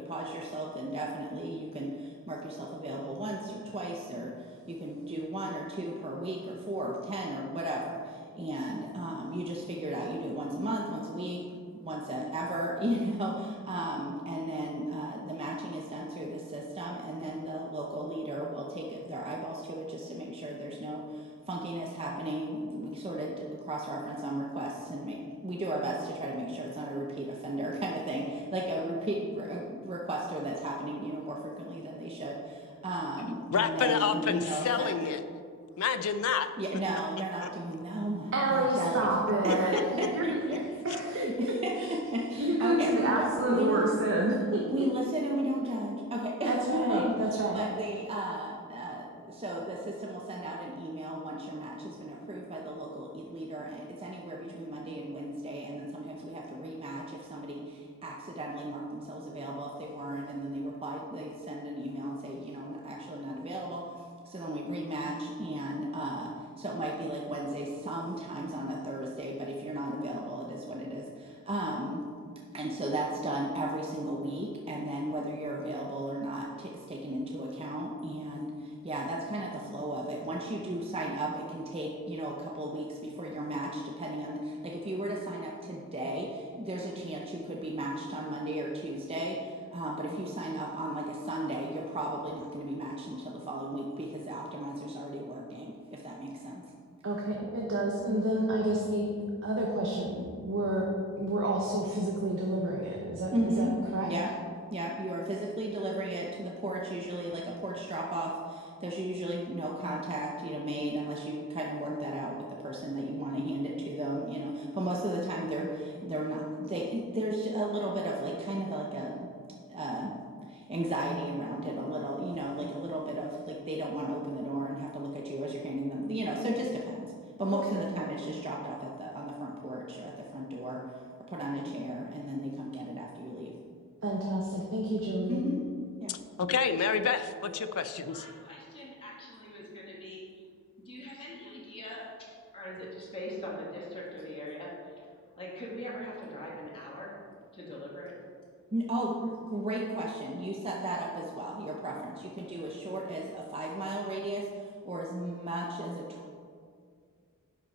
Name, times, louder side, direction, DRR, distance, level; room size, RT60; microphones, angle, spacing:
voice 1, 0.0-34.9 36.6-39.1 39.4-40.6 41.1-43.8 44.6-47.2 47.5-63.9 64.2-72.0 72.5-96.6 103.3-103.7 104.0-104.3 104.7-119.3 119.7-120.1 120.5-127.1 127.4-130.8 131.3-133.6 135.3-135.6 136.0-136.1 148.7-156.2, right 1 dB, 25° right, -1 dB, 0.7 m, -35 dB
voice 2, 33.5-35.2 35.8-36.5 37.4-37.5 136.1-138.2, left 6 dB, 75° left, 11 dB, 0.5 m, -29 dB
voice 3, 38.3-39.7 40.0-40.4 40.8-41.3 41.8-41.9 42.3-44.9 46.4-47.6 97.0-99.1 99.4-100.9 101.2-104.1 127.5-127.8 134.0-135.4, right 1 dB, 60° right, -1 dB, 1.0 m, -29 dB
voice 4, 138.1-140.2 140.8-142.1 142.5-145.1 145.4-147.1 147.5-148.1, left 1 dB, 25° left, -3 dB, 1.8 m, -42 dB
10.5 x 5.9 x 4.2 m, 2.1 s
head